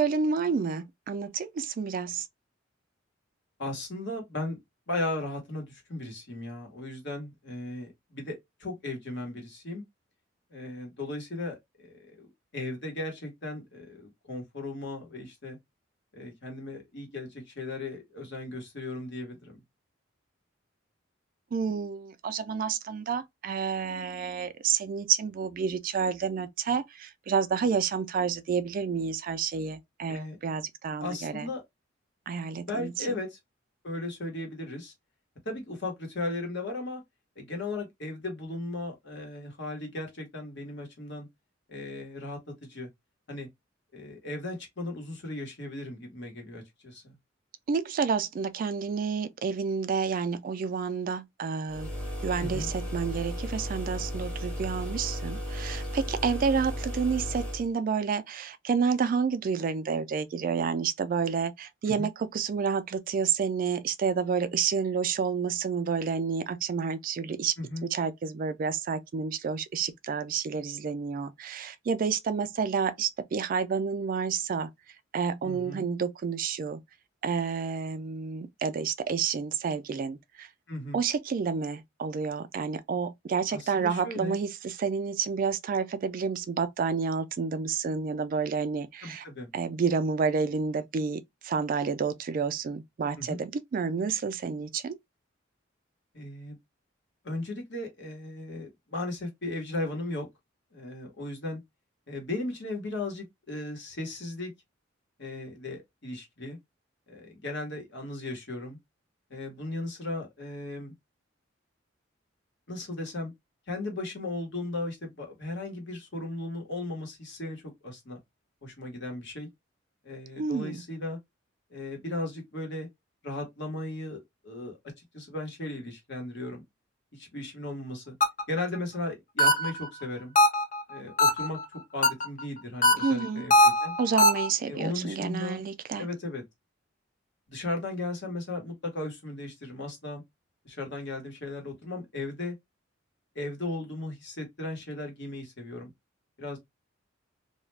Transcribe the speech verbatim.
Ritüelin var mı? Anlatır mısın biraz? Aslında ben bayağı rahatına düşkün birisiyim ya. O yüzden, eee, bir de çok evcimen birisiyim. Eee, dolayısıyla, eee, evde gerçekten, eee, konforuma ve, işte, eee, kendime iyi gelecek şeylere özen gösteriyorum diyebilirim. Hımm, o zaman aslında, eee, senin için bu bir ritüelden öte biraz daha yaşam tarzı diyebilir miyiz her şeyi, eee, Eee, birazcık daha ona göre aslında ayarladığın belki için? evet, öyle söyleyebiliriz. E, tabii ki ufak ritüellerim de var ama, eee, genel olarak evde bulunma, eee, hâli gerçekten benim açımdan, eee, rahatlatıcı. Hani, eee, evden çıkmadan uzun süre yaşayabilirim gibime geliyor açıkçası. Ne güzel aslında kendini evinde, yani, o yuvanda, aaa, Hı güvende hı. hissetmen gerekir ve sen de aslında o duyguyu almışsın. Peki, evde rahatladığını hissettiğinde, böyle, genelde hangi duyuların devreye giriyor? Yani, işte, böyle, bir Hı hı. yemek kokusu mu rahatlatıyor seni, işte, ya da, böyle, ışığın loş olması mı, böyle, hani, akşam her türlü Hı iş hı. bitmiş, herkes, böyle, biraz sakinlemiş, loş ışıkta bir şeyler izleniyor ya da, işte, mesela, işte, bir hayvanın varsa, eee, Hı onun, hı. hani, dokunuşu, Emm, ya da, işte, eşin, sevgilin, Hı o hı. şekilde mi oluyor? Yani, o gerçekten Aslında rahatlama şöyle hissi senin için biraz tarif edebilir misin? Battaniye altında mısın ya da, böyle, hani, Tabii, tabii. eee, bira mı var elinde, bir sandalyede oturuyorsun Hı hı. bahçede? Bilmiyorum, nasıl senin için? Eee, öncelikle, eee, maalesef bir evcil hayvanım yok. Eee, o yüzden, eee, benim için ev birazcık, eee, sessizlik eee, ile ilişkili. Eee, genelde yalnız yaşıyorum. Eee, bunun yanı sıra, emm, nasıl desem, kendi başıma olduğumda, işte, ba herhangi bir sorumluluğumun olmaması hissi beni çok aslında hoşuma giden bir şey. Eee, Hımm. dolayısıyla, eee, birazcık böyle rahatlamayı, ııı, açıkçası ben şeyle ilişkilendiriyorum, hiçbir işimin olmaması. Genelde mesela yatmayı çok severim. Eee, oturmak çok adetim değildir, hani, Hı özellikle hı. evdeyken. Uzanmayı Eee, onun seviyorsun dışında genellikle. Evet, evet. Dışarıdan gelsem mesela mutlaka üstümü değiştiririm. Asla dışarıdan geldiğim şeylerle oturmam. Evde evde olduğumu hissettiren şeyler giymeyi seviyorum. Biraz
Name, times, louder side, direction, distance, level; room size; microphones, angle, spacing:
voice 1, 0.0-2.3 21.5-31.5 32.3-33.2 47.7-51.9 52.2-67.5 67.9-74.7 75.1-76.8 77.2-80.5 80.9-89.2 89.5-95.0 120.4-120.8 133.0-133.4 134.0-136.1, right 6 dB, 45° right, 0.3 m, -29 dB
voice 2, 3.6-4.6 4.9-9.8 10.5-15.6 16.1-19.6 30.1-30.4 31.0-31.6 32.7-33.4 33.8-34.9 35.4-37.0 37.4-41.3 41.7-42.9 43.3-43.5 43.9-47.2 52.4-52.7 62.0-62.1 67.6-67.9 75.4-75.9 80.7-81.0 83.5-84.4 89.0-89.5 93.2-93.4 96.1-96.6 97.2-100.3 100.7-101.6 102.1-104.5 105.2-106.6 107.1-108.8 109.3-110.9 112.7-113.3 113.7-118.2 118.6-119.5 120.0-121.2 121.7-122.9 123.2-124.8 125.1-126.6 127.1-128.1 128.5-130.3 130.9-133.9 134.7-135.6 136.0-136.4 137.5-140.2 140.6-142.5 143.3-145.9 146.4-146.6, left 2 dB, 60° left, 1.1 m, -36 dB
sound 1, 51.7-57.7, equal, 5° left, 0.8 m, -35 dB
sound 2, 128.2-128.6 129.4-129.9 130.4-130.8 131.2-131.7 132.0-132.4 132.8-134.5, left 1 dB, 40° left, 0.6 m, -21 dB
2.4 x 2.1 x 3.1 m
head